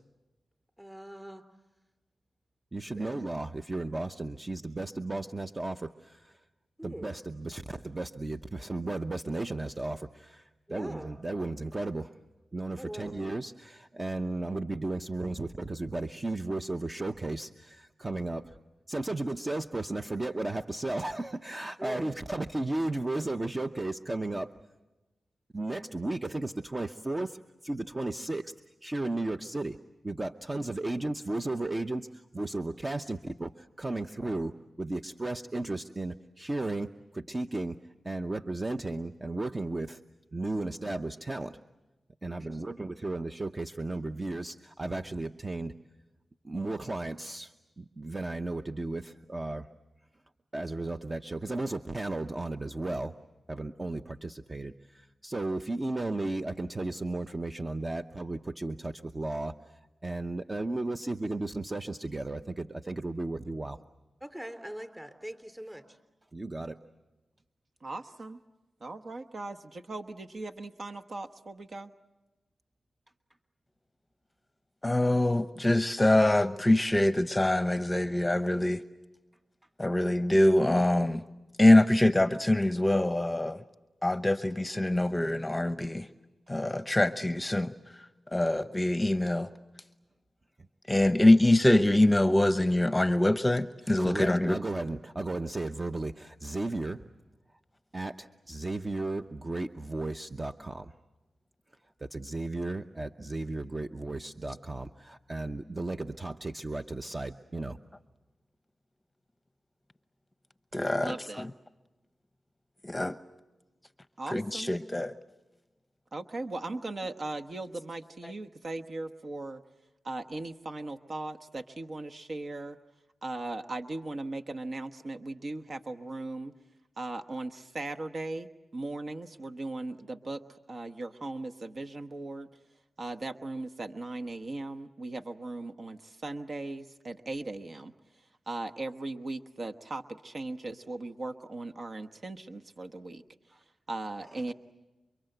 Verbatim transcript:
Uh... You should know Law if you're in Boston. She's the best that Boston has to offer. The hmm. best, of, the best of the, one of the best the nation has to offer. That yeah. woman's, that woman's incredible. Known her for ten years, and I'm going to be doing some rooms with her because we've got a huge voiceover showcase coming up. See, I'm such a good salesperson, I forget what I have to sell. uh, we've got a huge voiceover showcase coming up next week. I think it's the twenty-fourth through the twenty-sixth here in New York City. We've got tons of agents, voiceover agents, voiceover casting people coming through with the expressed interest in hearing, critiquing, and representing and working with new and established talent. And I've been working with her on the showcase for a number of years. I've actually obtained more clients than I know what to do with uh, as a result of that show, because I've also paneled on it as well. I haven't only participated. So if you email me, I can tell you some more information on that, probably put you in touch with Law, and uh, let's see if we can do some sessions together. I think it, I think it will be worth your while. Okay, I like that. Thank you so much. You got it. Awesome. All right, guys. Jacoby, did you have any final thoughts before we go? Oh, just uh, appreciate the time, Xavier. I really, I really do. Um, and I appreciate the opportunity as well. Uh, I'll definitely be sending over an R and B uh, track to you soon uh, via email. And, and you said your email was in your on your website? Is it located yeah, on your? I'll go ahead and I'll go ahead and say it verbally. Xavier at xavier great voice dot com. That's Xavier at xavier great voice dot com. And the link at the top takes you right to the site, you know. Gotcha. Yeah. Awesome. Appreciate that. Okay, well, I'm going to uh, yield the mic to you, Xavier, for uh, any final thoughts that you want to share. Uh, I do want to make an announcement. We do have a room Uh, on Saturday mornings. We're doing the book, uh, Your Home is a Vision Board. Uh, that room is at nine a.m. We have a room on Sundays at eight a.m. Uh, every week the topic changes where we work on our intentions for the week. Uh, and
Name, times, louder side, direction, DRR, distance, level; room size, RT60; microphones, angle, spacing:
voice 1, 0.8-1.4 3.0-3.1 6.8-7.1 10.7-11.2 12.8-13.1 21.8-22.1 42.3-42.8 64.2-66.0, equal, 10° right, 8 dB, 3.6 m, -42 dB
voice 2, 2.7-6.3 6.8-10.4 10.7-12.1 12.5-18.5 18.9-24.5 25.5-27.4 27.6-28.5 28.8-29.8 30.0-32.1 32.3-33.5 33.8-37.8 38.0-40.0 40.3-41.6 42.2-45.7 46.4-49.7 50.5-53.1 53.5-54.7 55.2-59.5 60.0-63.8 66.3-66.8 94.0-97.0 97.9-100.9 102.0-107.8, right 2 dB, 30° right, 7 dB, 0.8 m, -34 dB
voice 3, 67.8-68.4 68.8-71.9 110.9-111.5 114.2-114.7 116.1-119.6 120.0-122.8 123.2-126.5 127.0-130.4 130.7-132.5 133.0-137.9 138.5-143.2 143.9-144.5, right 2 dB, 55° right, 8 dB, 1.1 m, -38 dB
voice 4, 74.8-78.8 79.8-81.2 81.6-83.6 84.0-86.1 86.5-87.7 88.3-89.5 90.9-94.6 110.7-111.5 112.8-113.2 114.3-115.1 118.2-118.3, left 1 dB, 15° left, 11 dB, 0.9 m, -24 dB
29.5 x 24.5 x 8.0 m, 1.1 s
cardioid pair, 60°, 0 cm